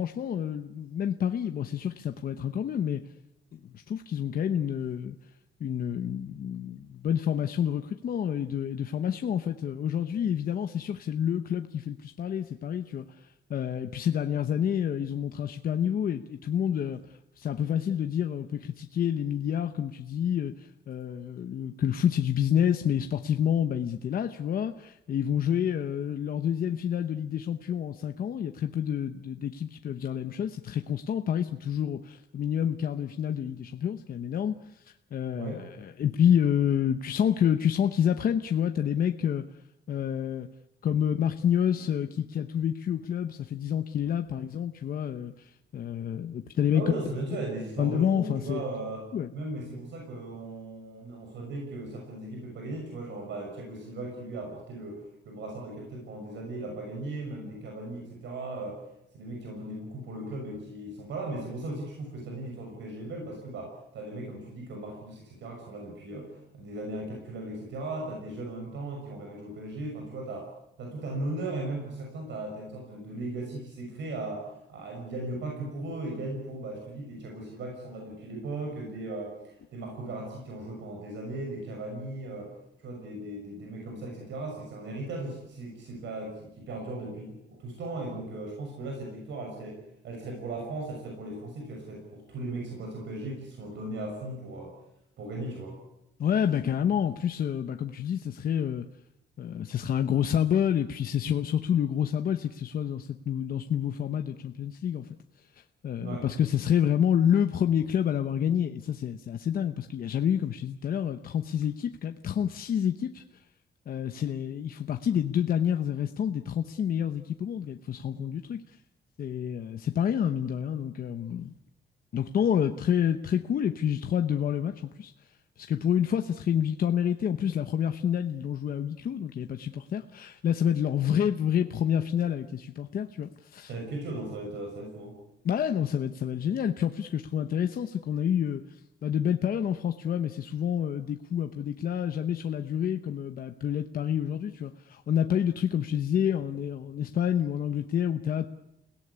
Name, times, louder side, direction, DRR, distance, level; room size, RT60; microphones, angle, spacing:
voice 1, 0.0-3.0 3.5-5.2 5.6-13.1 13.5-17.0 17.4-39.4 39.9-40.5 40.8-46.8 47.8-48.6 49.1-49.3 96.2-98.9 99.4-105.1 105.8-113.2 113.9-118.8 119.2-121.5 122.1-125.1 125.6-133.7 135.4-148.5, left 9 dB, 55° left, 7 dB, 1.0 m, -28 dB
voice 2, 35.3-35.6 46.7-49.1 49.3-58.8 59.1-70.5 70.8-82.5 82.8-89.8 90.0-94.7 95.2-95.8 106.0-106.3 133.7-135.2, right 2 dB, 85° right, 1 dB, 6.4 m, -37 dB
29.0 x 17.5 x 9.8 m, 0.85 s
wide cardioid pair, 175°, 18 cm